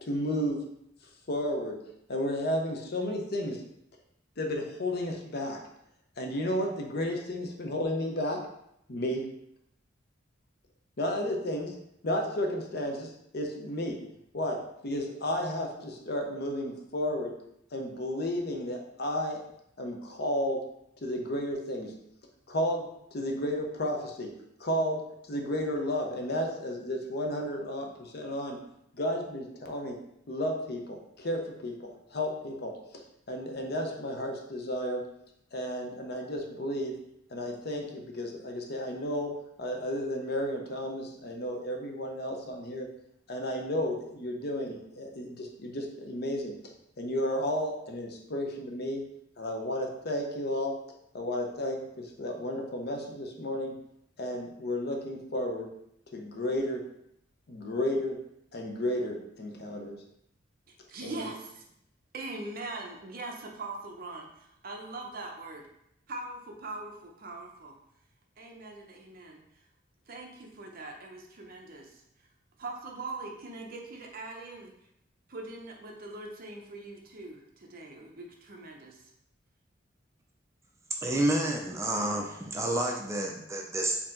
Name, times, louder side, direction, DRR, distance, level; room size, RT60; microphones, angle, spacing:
voice 1, 0.0-0.6 1.3-1.8 2.1-3.6 4.4-5.6 6.2-8.4 8.9-9.2 11.0-11.7 12.0-14.0 14.3-14.6 14.8-17.3 17.7-19.4 19.8-20.6 21.0-21.9 22.5-24.3 24.6-25.0 25.3-28.6 28.9-30.0 30.3-32.7 33.3-35.0 35.5-36.9 37.3-39.3 39.6-42.9 43.3-46.5 47.0-49.0 49.4-50.7 51.1-53.7 54.2-55.7 56.1-56.8 57.5-58.2 58.5-60.0 61.0-61.3, left 1 dB, 55° left, 3 dB, 0.7 m, -32 dB
voice 2, 60.7-61.6 62.1-65.7 66.1-67.7 68.4-69.4 70.1-72.0 72.6-74.7 75.3-79.0, right 2 dB, 50° right, 1 dB, 0.7 m, -42 dB
voice 3, 81.0-84.0, right 1 dB, 15° right, 1 dB, 0.4 m, -29 dB
4.4 x 2.8 x 3.7 m, 0.77 s
head